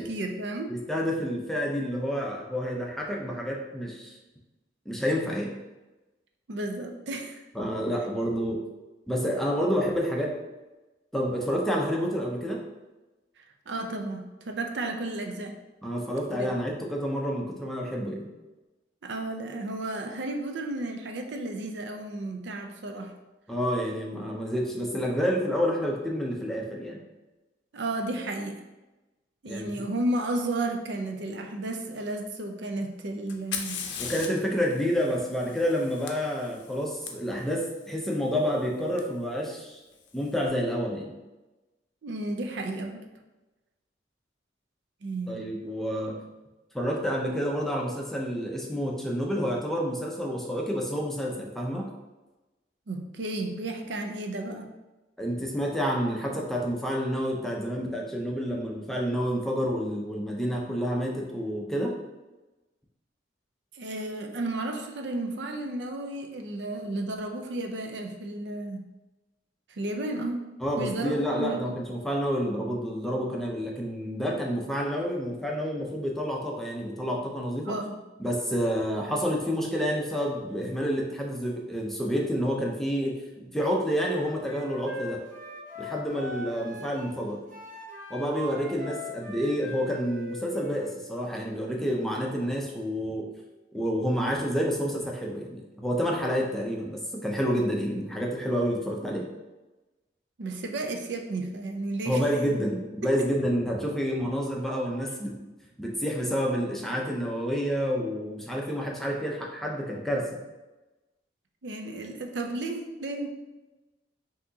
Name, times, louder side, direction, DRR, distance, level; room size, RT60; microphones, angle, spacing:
voice 1, 0.0-0.7 6.5-7.4 13.4-15.6 16.3-16.6 19.0-23.1 27.7-28.6 29.4-33.8 42.0-43.0 45.0-45.4 52.9-54.7 63.7-68.8 69.7-70.5 70.8-71.8 77.7-78.0 100.4-102.2 103.0-103.1 111.6-113.3, right 2 dB, 65° right, 4 dB, 0.5 m, -33 dB
voice 2, 0.7-4.2 4.9-5.5 7.5-8.6 9.1-10.3 11.1-12.6 15.8-18.3 23.5-27.0 29.5-29.7 34.0-39.8 40.1-41.1 45.3-46.1 46.7-51.9 55.2-61.9 70.6-77.7 78.2-85.2 85.8-87.4 88.1-93.3 93.7-99.3 102.1-105.4 105.8-110.4, equal, ahead, -2 dB, 0.5 m, -29 dB
Fire, 33.3-37.1 39.0-39.1 39.9-40.3, left 7 dB, 70° left, 0.5 m, -38 dB
Wind instrument woodwind instrument, 84.0-87.2 87.5-90.9, left 3 dB, 45° right, 0.9 m, -40 dB
5.8 x 2.8 x 2.7 m, 1.1 s
head